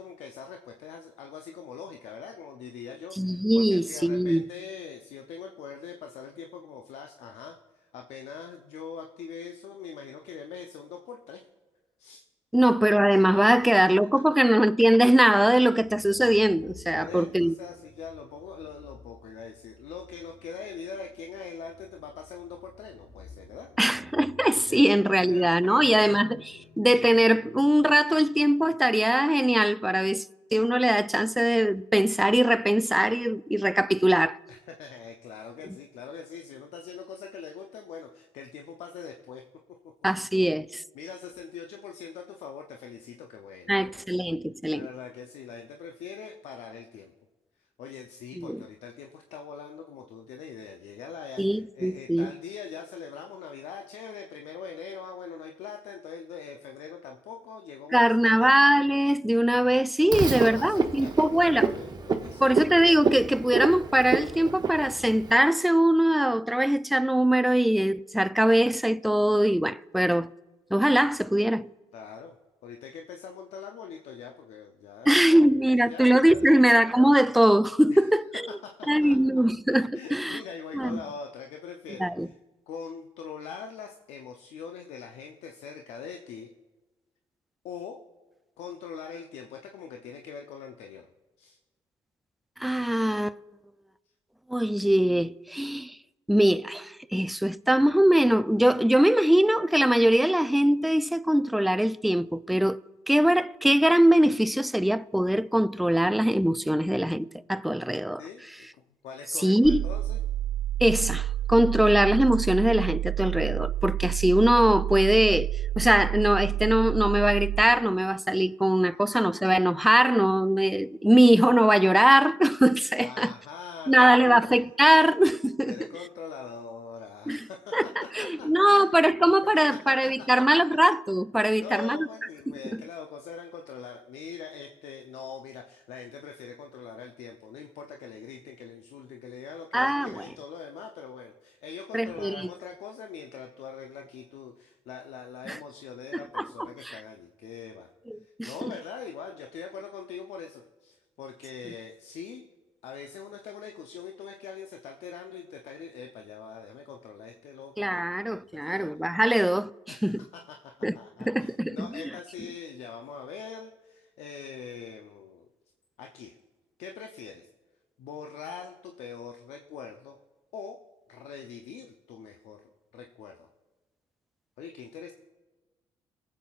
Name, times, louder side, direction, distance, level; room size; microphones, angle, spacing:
voice 1, 0.0-11.4 12.0-12.2 13.3-13.4 16.9-23.7 24.7-24.8 25.1-26.2 26.5-26.7 34.5-39.4 40.9-44.0 44.7-47.1 47.6-58.5 60.1-62.7 71.9-72.4 72.6-75.4 75.7-76.8 77.9-78.1 78.6-79.2 79.9-82.3 82.7-86.5 87.6-88.0 88.6-91.1 91.4-91.6 108.2-110.2 123.0-124.6 125.7-127.8 128.2-128.9 129.9-130.0 131.6-147.9 148.2-152.4 152.8-159.0 159.9-165.5 166.0-166.3 166.8-167.5 168.0-170.2 170.5-170.8 171.1-172.6 172.9-173.5 174.6-175.1, left 6 dB, 80° left, 0.6 m, -42 dB
voice 2, 3.2-4.4 12.5-17.5 23.8-30.2 30.5-34.4 40.0-40.8 43.7-44.9 48.4-48.6 51.4-52.3 57.9-61.7 62.4-70.3 70.7-71.7 75.1-78.6 78.9-80.4 80.7-81.0 82.0-82.3 92.6-93.4 94.5-96.0 96.3-102.8 103.1-108.2 109.4-109.8 110.8-115.5 115.8-123.3 123.9-125.8 127.3-127.5 127.7-132.1 139.7-140.2 141.9-142.5 145.5-145.6 146.1-146.4 146.8-147.0 148.1-148.5 157.8-160.2 160.8-160.9 161.2-162.0, right 1 dB, ahead, 0.3 m, -22 dB
sound 1, 15.8-28.0, left 3 dB, 60° left, 2.9 m, -53 dB
Frog, 60.1-65.3, right 5 dB, 40° right, 0.8 m, -28 dB
sound 2, 109.6-117.6, right 13 dB, 70° right, 0.5 m, -29 dB
22.0 x 7.5 x 2.4 m
supercardioid pair, 70°, 11 cm